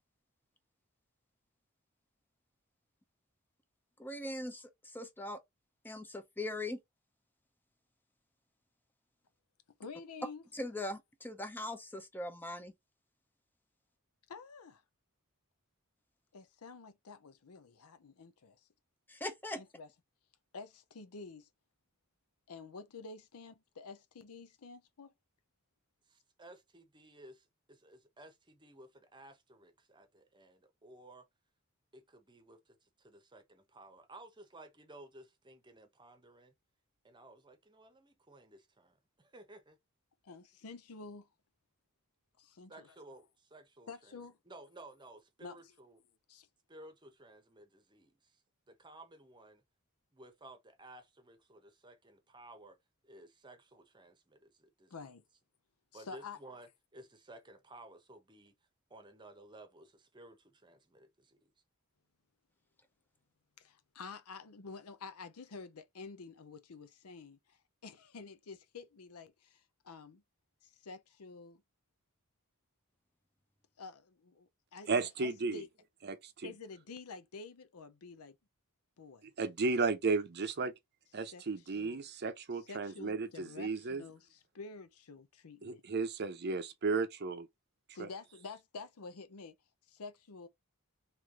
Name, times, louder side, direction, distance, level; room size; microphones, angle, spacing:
voice 1, 4.0-5.4 5.8-6.8 10.5-12.7 19.1-19.6, left 1 dB, 10° left, 0.6 m, -40 dB
voice 2, 9.8-10.4 14.3-14.8 16.3-18.6 19.6-19.9 20.5-21.5 22.5-25.1 40.2-41.3 42.4-42.9 43.9-44.4 45.4-45.7 46.3-46.5 54.9-55.2 55.9-56.4 63.6-70.2 70.6-71.6 73.8-74.9 75.2-75.7 76.4-78.3 79.0-79.3 81.3-81.4 81.7-82.0 82.7-85.8 87.9-89.6 89.9-90.5, left 4 dB, 80° left, 0.6 m, -49 dB
voice 3, 26.1-31.3 31.9-36.5 37.0-39.8 42.7-44.2 44.4-46.0 46.7-48.4 48.7-49.6 50.1-52.8 53.0-55.1 55.9-58.5 58.9-61.5, right 1 dB, 20° right, 0.8 m, -56 dB
voice 4, 74.9-75.6 76.0-76.5 79.4-80.7 81.1-84.0 85.6-87.5 87.9-88.1, right 4 dB, 50° right, 0.6 m, -34 dB
3.2 x 3.0 x 3.6 m
head